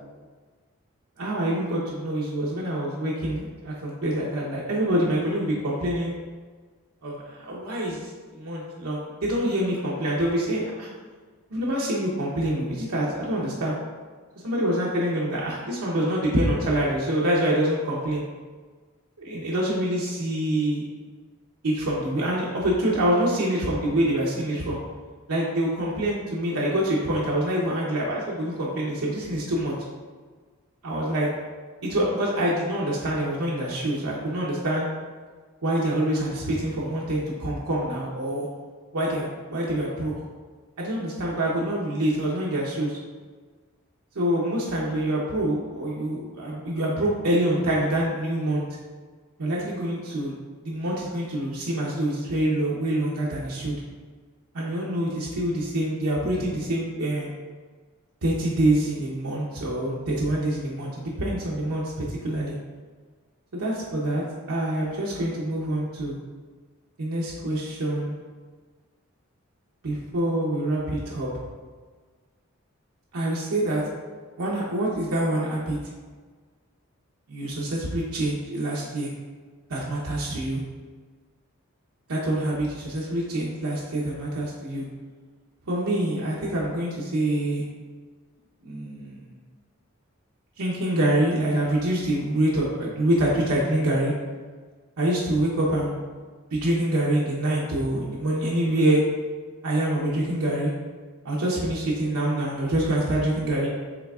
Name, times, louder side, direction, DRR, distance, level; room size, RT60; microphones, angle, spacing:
voice 1, 1.2-6.2 7.0-10.9 11.5-13.7 14.4-18.2 19.2-20.8 21.6-24.8 25.3-29.8 30.8-31.3 31.8-34.9 35.6-38.5 38.9-40.1 40.8-43.0 44.1-48.7 49.4-50.3 50.6-53.8 54.5-57.3 58.2-62.5 63.5-64.2 64.5-66.2 67.0-68.1 69.8-71.4 73.1-73.8 74.4-75.8 77.3-79.1 79.7-80.6 82.1-84.8 85.7-87.6 88.6-89.3 90.6-94.1 95.0-96.0 96.5-99.0 99.6-100.7 101.2-103.7, right 1 dB, 90° right, -5 dB, 0.8 m, -26 dB
5.8 x 3.4 x 2.4 m, 1.5 s
head